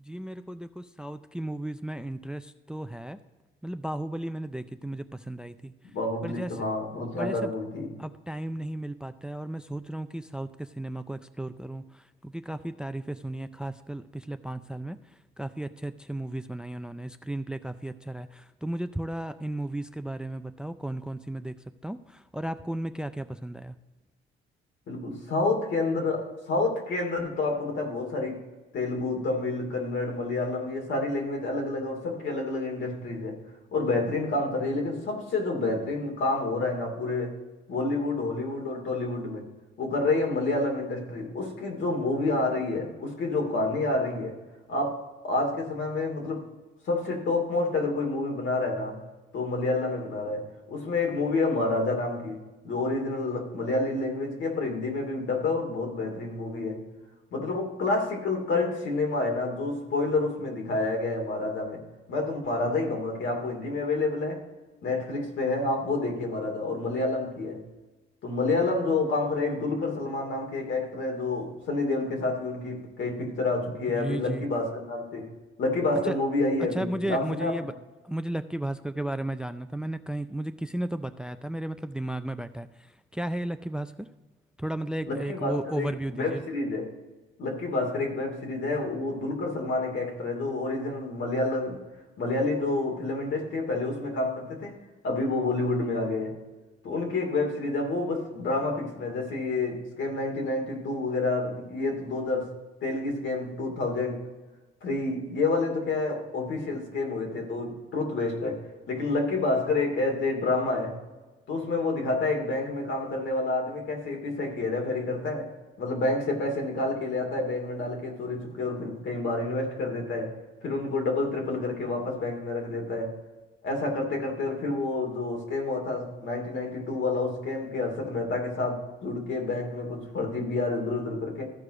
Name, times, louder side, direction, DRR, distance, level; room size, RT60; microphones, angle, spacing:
voice 1, 0.0-3.2 3.6-5.7 6.2-6.6 7.2-7.5 8.0-15.0 15.4-21.5 21.8-23.8 73.9-74.4 76.0-76.2 76.7-77.7 78.0-84.1 84.6-86.4, right 1 dB, 5° right, 11 dB, 0.4 m, -34 dB
voice 2, 5.8-7.9 24.9-28.4 28.7-33.4 33.7-37.3 37.7-39.4 39.8-44.3 44.7-46.5 46.9-49.0 49.3-52.4 52.6-56.8 57.3-61.8 62.1-64.4 64.8-67.6 68.2-75.3 75.6-77.5 85.1-86.9 87.4-91.8 92.2-94.8 95.0-96.3 96.8-102.5 102.8-104.2 104.8-108.6 108.9-110.9 111.5-115.5 115.8-120.4 120.6-123.1 123.6-131.5, left 2 dB, 70° left, 2 dB, 2.6 m, -29 dB
14.0 x 4.8 x 4.9 m, 1.2 s
cardioid pair, 90°, 20 cm